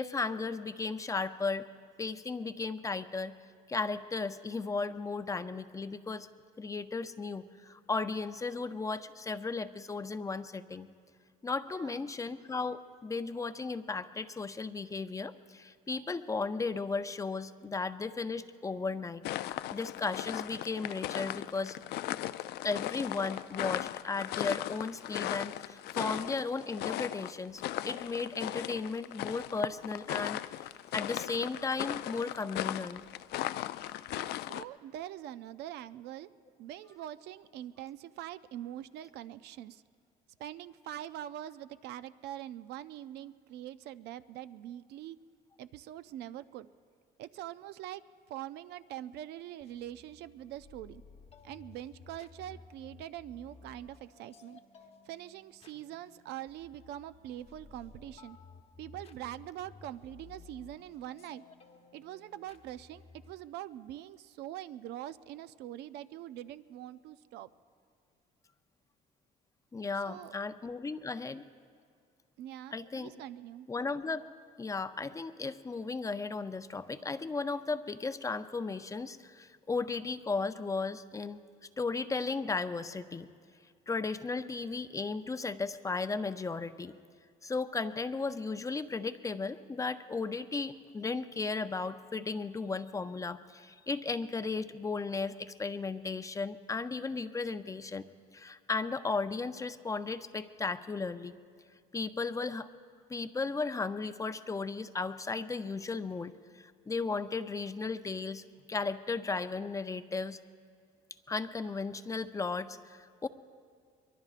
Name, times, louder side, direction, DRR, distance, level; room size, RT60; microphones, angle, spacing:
voice 1, 0.0-1.7 2.0-3.3 3.7-6.3 6.6-10.9 11.4-19.2 19.7-21.8 22.6-33.0 69.7-71.4 72.7-73.1 73.7-74.3 74.6-81.4 81.8-83.3 83.9-86.9 87.4-98.1 98.3-101.4 101.9-102.7 103.1-110.4 111.3-113.3, left 4 dB, 20° left, 11 dB, 0.5 m, -35 dB
voice 2, 11.7-12.0 34.1-36.3 36.6-39.8 40.4-45.2 45.6-46.7 47.2-51.0 51.4-54.6 55.0-58.4 58.8-61.4 61.9-67.5 69.9-70.3 72.4-73.7, right 12 dB, 80° right, 13 dB, 0.5 m, -44 dB
sound 1, 19.2-34.6, left 14 dB, 75° left, 0.4 m, -37 dB
sound 2, 49.6-63.3, left 5 dB, 40° left, 1.0 m, -56 dB
23.5 x 22.5 x 2.5 m, 2.1 s
cardioid pair, 110°, 17 cm